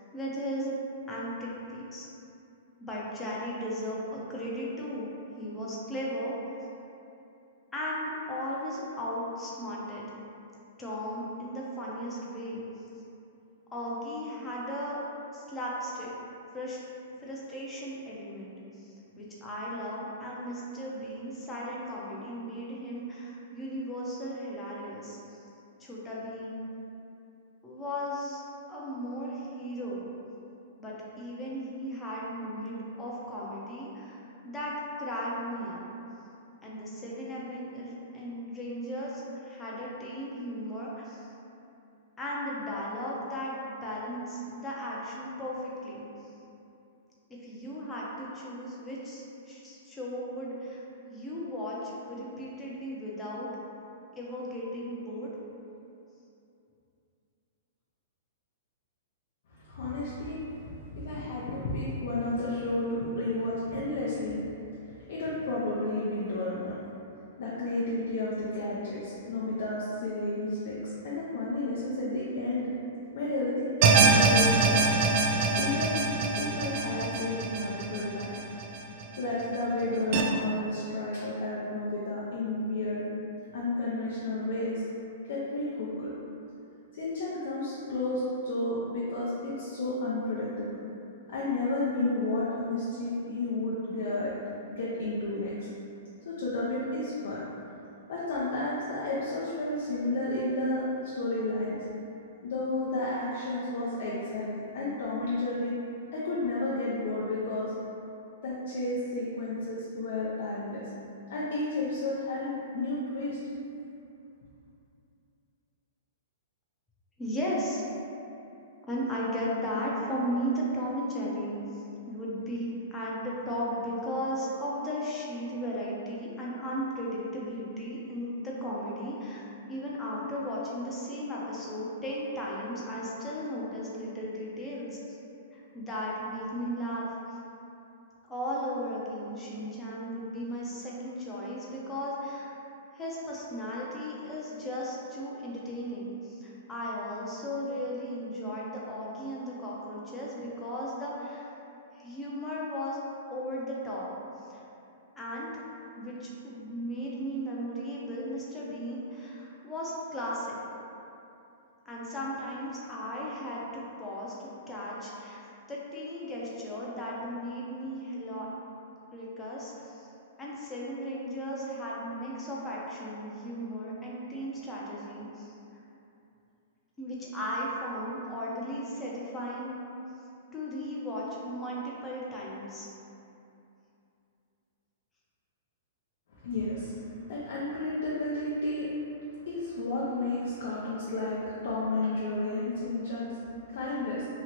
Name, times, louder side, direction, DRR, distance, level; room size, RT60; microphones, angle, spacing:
voice 1, 0.1-0.7 1.1-2.1 2.8-5.1 5.3-6.6 7.7-10.0 10.8-12.6 13.7-15.0 15.3-16.1 16.5-16.8 17.2-25.4 25.8-26.6 27.6-28.4 28.7-30.1 30.8-35.8 36.6-41.2 42.2-46.1 47.4-50.8 51.1-53.5 54.1-55.3 117.2-117.8 118.9-129.4 129.7-135.2 135.5-137.1 138.3-142.6 142.9-151.5 151.9-153.0 153.3-154.1 154.5-154.6 155.2-155.5 156.0-160.6 161.9-168.5 169.1-170.1 170.4-175.5 177.0-179.8 180.5-182.9, equal, 10° left, -6 dB, 0.6 m, -36 dB
voice 2, 59.5-64.4 64.9-66.8 67.4-72.7 73.1-75.0 75.6-75.9 76.4-78.4 79.2-83.0 83.5-84.9 85.3-86.1 86.9-90.7 91.3-94.3 94.7-95.7 96.3-97.4 98.1-101.8 102.4-105.8 106.1-107.7 108.4-110.8 111.3-113.4 186.4-188.9 189.4-193.4 193.7-194.3, left 2 dB, 70° left, -7 dB, 0.5 m, -32 dB
sound 1, 73.8-79.0 79.4-79.5 80.1-80.2, right 3 dB, 45° right, 0.3 m, -24 dB
2.9 x 2.4 x 2.8 m, 2.7 s
hypercardioid pair, 145°, 0 cm